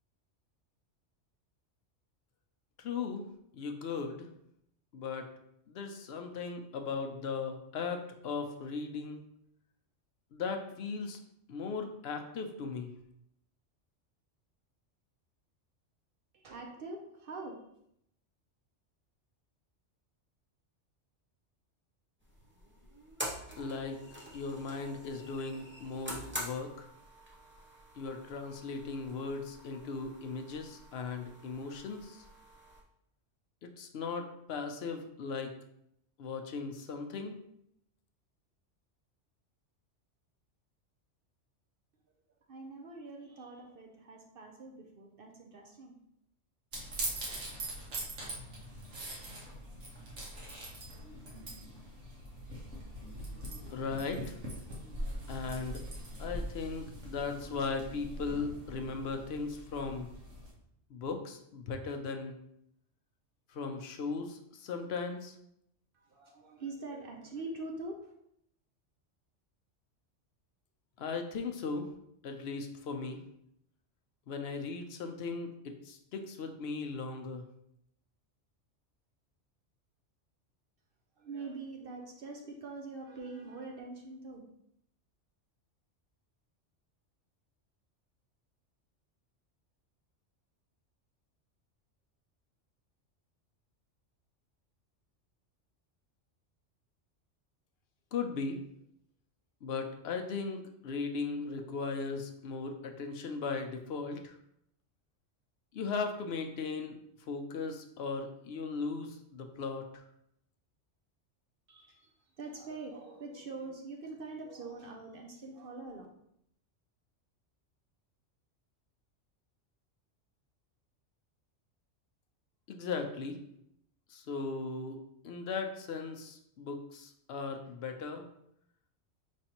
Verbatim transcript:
True, you could, but there's something about the act of reading that feels more active to me. Active? How? Like your mind is doing more work, you are translating words into images and emotions. It's not passive like watching something. I never really thought of it as passive before. That's interesting. Right? And I think that's why people remember things from books better than from shows sometimes. Is that actually true though? I think so, at least for me. When I read something, it sticks with me longer. Maybe that's just because you're paying more attention though. Could be, but I think reading requires more attention by default. You have to maintain focus or you lose the plot. That's fair. With shows, you can kind of zone out and still follow along. Exactly. So, in that sense, books are better,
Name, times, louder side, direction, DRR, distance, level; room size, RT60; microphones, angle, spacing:
voice 1, 2.8-3.3 3.5-4.3 4.9-5.3 5.7-9.2 10.3-11.2 11.5-12.9 23.6-24.0 24.3-26.9 28.0-32.2 33.6-35.5 36.2-37.4 53.7-54.4 55.3-55.8 56.2-60.1 60.9-62.4 63.5-65.3 71.0-71.9 72.2-73.2 74.3-77.5 98.1-98.6 99.6-104.3 105.7-107.0 107.3-110.0 122.7-123.4 124.1-128.3, left 4 dB, 65° left, 5 dB, 0.8 m, -37 dB
voice 2, 16.3-17.6 42.5-46.0 65.9-68.1 81.2-84.4 111.7-116.1, right 3 dB, 60° right, 2 dB, 0.7 m, -44 dB
sound 1, 22.2-32.8, equal, 10° right, 0.7 m, -46 dB
sound 2, 46.7-60.5, right 1 dB, 80° right, 1.4 m, -42 dB
5.2 x 3.2 x 2.9 m, 0.76 s
omnidirectional pair, 1.2 m